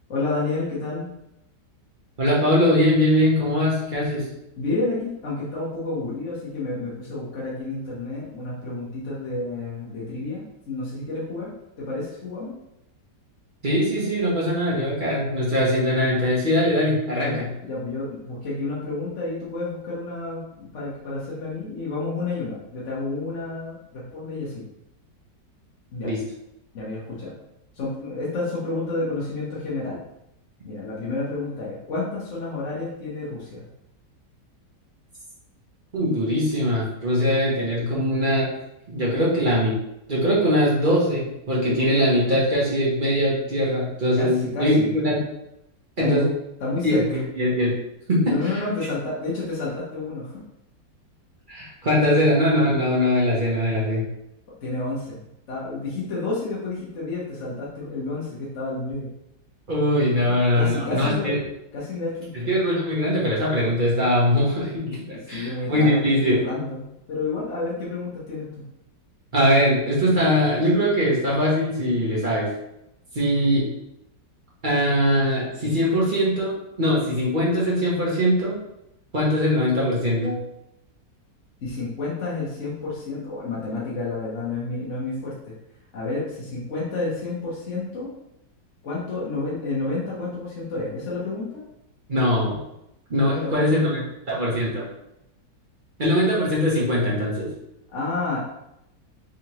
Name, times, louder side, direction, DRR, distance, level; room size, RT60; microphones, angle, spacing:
voice 1, 0.1-1.1 4.6-12.5 17.2-24.6 25.9-26.1 26.7-27.3 27.7-30.0 30.6-33.7 44.2-45.0 46.0-46.3 46.6-47.2 48.2-50.4 54.6-59.1 60.2-60.3 60.6-61.3 61.7-62.5 65.1-68.7 81.6-85.5 85.9-88.1 88.8-91.6 93.3-94.1 97.9-98.4, left 3 dB, 50° left, -7 dB, 1.2 m, -30 dB
voice 2, 2.2-4.3 13.6-17.5 26.0-26.2 35.9-38.5 38.9-39.8 40.1-44.8 45.0-45.2 46.0-46.2 46.8-47.8 48.1-48.7 51.5-54.0 59.7-61.4 62.3-65.0 65.3-66.4 69.3-72.5 73.1-73.7 74.6-78.6 79.1-80.4 92.1-92.6 93.1-93.8 94.3-94.8 96.0-97.5, equal, 40° right, -6 dB, 0.8 m, -21 dB
3.8 x 3.3 x 2.9 m, 0.85 s
omnidirectional pair, 1.8 m